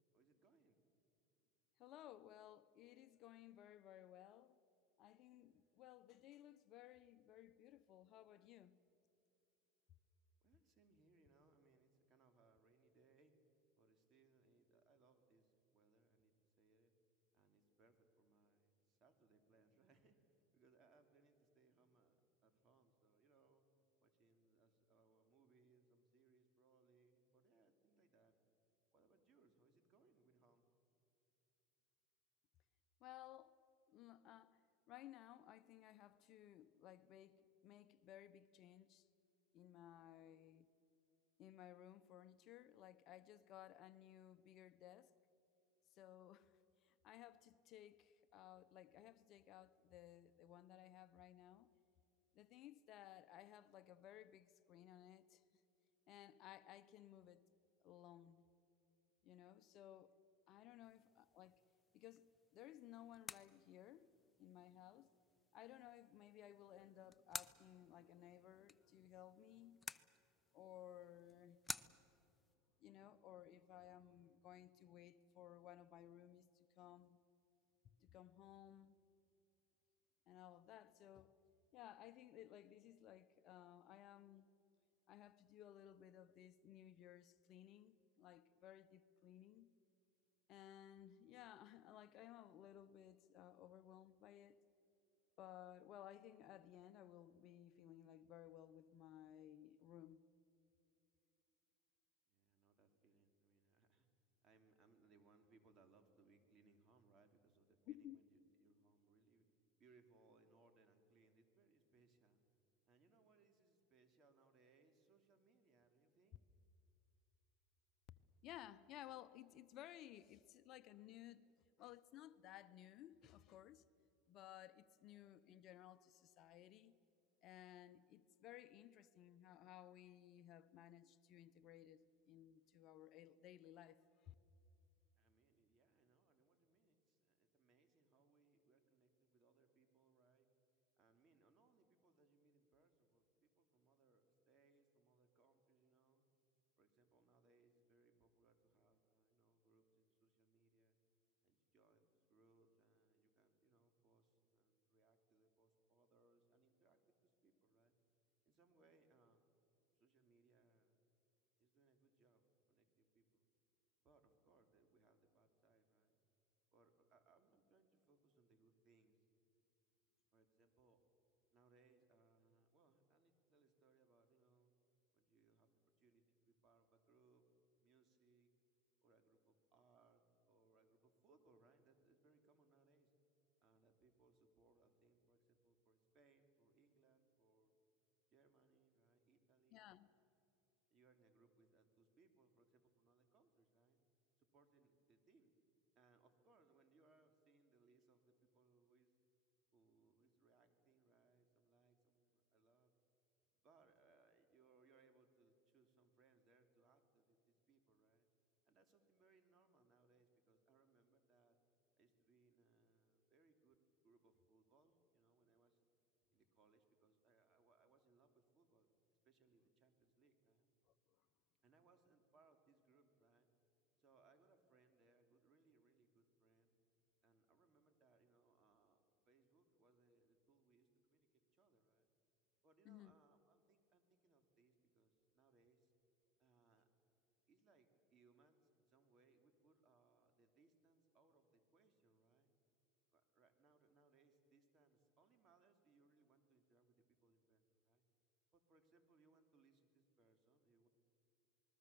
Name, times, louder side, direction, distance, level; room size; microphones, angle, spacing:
voice 1, 0.1-0.8 10.4-13.4 13.8-16.9 17.3-23.6 24.0-28.4 28.9-30.7 60.7-61.0 102.3-104.1 104.4-109.4 109.8-112.4 112.9-116.4 135.2-140.5 141.0-146.2 146.8-151.0 151.4-157.9 158.4-159.4 159.9-161.0 161.6-163.4 164.0-166.2 166.7-169.2 170.3-171.0 171.5-174.7 175.1-175.7 176.0-177.5 177.8-178.5 179.0-183.1 183.6-187.7 188.3-190.3 190.9-194.0 194.4-195.6 195.9-199.1 199.7-202.9 203.6-208.3 208.6-211.6 212.0-213.8 214.0-215.8 216.3-218.9 219.2-220.6 221.6-223.5 224.0-226.8 227.2-231.3 231.5-232.1 232.6-235.9 236.4-236.9 237.5-242.5 243.1-248.0 248.5-250.9, right 4 dB, 40° right, 3.0 m, -75 dB
voice 2, 1.8-4.6 5.0-8.8 33.0-33.6 33.9-34.6 34.9-39.1 39.5-40.7 41.4-45.1 45.9-46.5 46.8-51.7 52.3-55.4 56.1-57.4 57.8-58.5 59.2-60.1 60.5-61.6 61.9-64.1 64.4-65.1 65.5-69.8 70.5-71.6 72.8-77.2 77.8-78.9 80.3-81.3 81.7-84.5 85.1-89.7 90.5-94.6 95.4-100.2 107.9-108.2 118.4-121.5 121.8-123.9 124.3-126.9 127.4-134.3 189.7-190.1 232.8-233.1, left 12 dB, 50° left, 0.8 m, -59 dB
sound 1, 60.8-72.6, left 3 dB, 15° left, 0.7 m, -56 dB
27.0 x 21.0 x 7.0 m
supercardioid pair, 110°, 0 cm